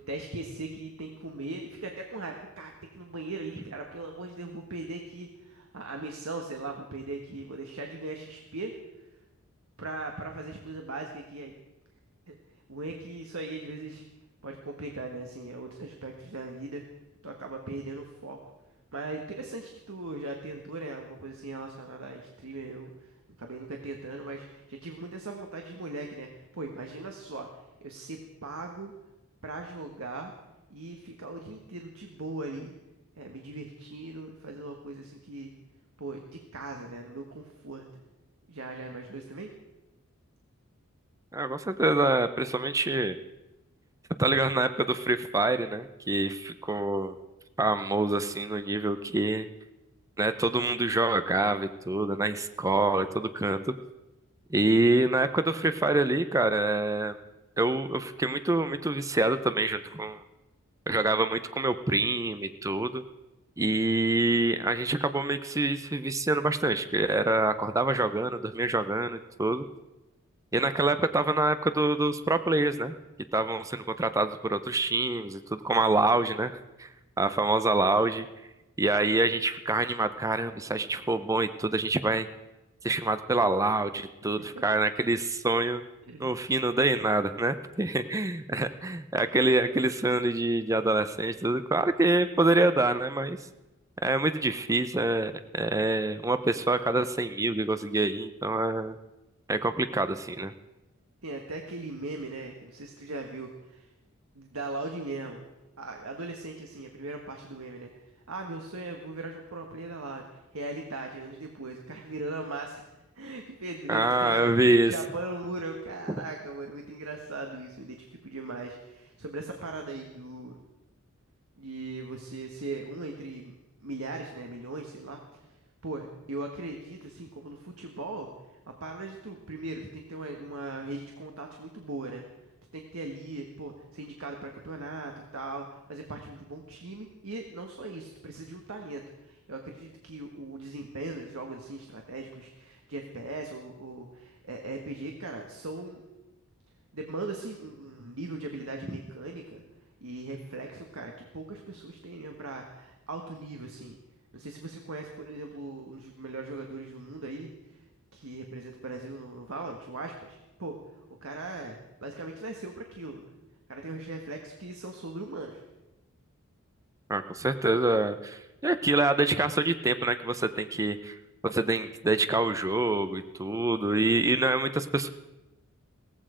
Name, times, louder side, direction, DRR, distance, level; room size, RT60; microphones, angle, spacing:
voice 1, 0.0-8.7 9.8-11.5 12.3-12.4 12.7-14.0 14.4-16.8 17.2-18.4 18.9-23.1 23.4-28.9 29.4-30.3 30.7-32.7 33.2-35.5 36.0-37.9 38.5-39.5 84.4-84.6 86.1-86.4 101.2-103.9 104.3-105.4 105.8-107.9 108.3-112.8 113.1-120.6 121.6-123.5 123.8-125.5 125.8-132.2 132.7-146.0 146.9-149.6 150.0-154.0 154.3-157.5 158.1-160.8 161.2-163.3 163.7-165.6, right 2 dB, 80° right, 3 dB, 1.5 m, -39 dB
voice 2, 41.3-43.2 44.2-47.2 47.6-49.5 50.2-53.7 54.5-57.1 57.6-60.2 60.9-63.0 63.6-69.6 70.5-72.9 73.3-76.9 77.2-78.3 78.8-82.3 82.8-85.8 86.2-93.4 94.0-99.0 99.5-100.5 113.9-114.9 116.1-116.2 148.9-149.0 167.1-171.2 171.4-175.1, right 2 dB, 15° right, 11 dB, 0.7 m, -26 dB
17.0 x 15.0 x 5.1 m, 1.0 s
head